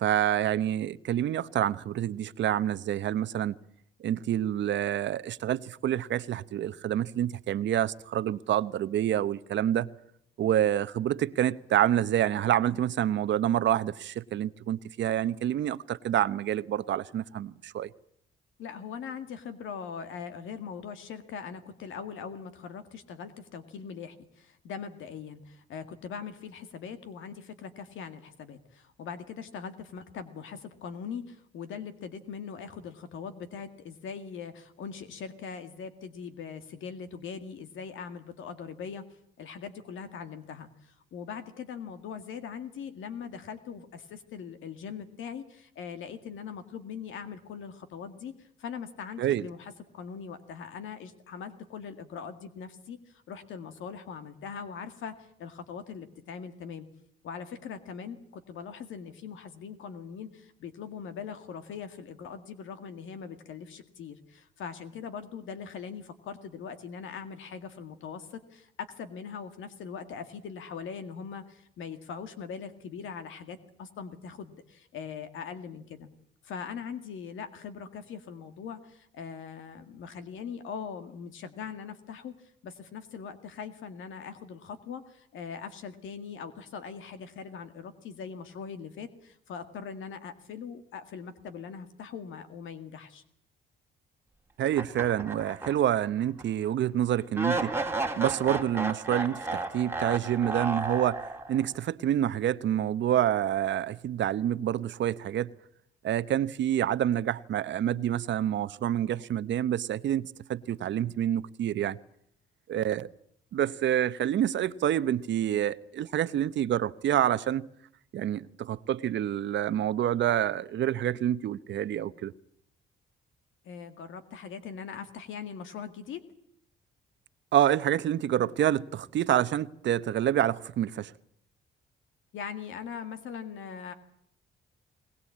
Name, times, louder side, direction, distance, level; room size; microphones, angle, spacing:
voice 1, 0.0-3.6 4.0-9.9 10.4-17.9 49.2-49.5 94.6-97.7 98.2-101.2 101.5-105.5 106.0-112.0 112.7-113.1 113.5-117.7 118.1-122.3 127.5-131.1, right 11 dB, 65° right, 0.9 m, -27 dB
voice 2, 18.6-39.0 39.4-56.9 57.2-76.1 76.4-93.2 123.6-126.2 132.3-133.9, left 6 dB, 80° left, 2.0 m, -41 dB
sound 1, 94.7-96.0 96.4-96.5 97.3-101.6, right 3 dB, 10° right, 1.9 m, -33 dB
21.0 x 20.5 x 8.5 m
cardioid pair, 90°, 20 cm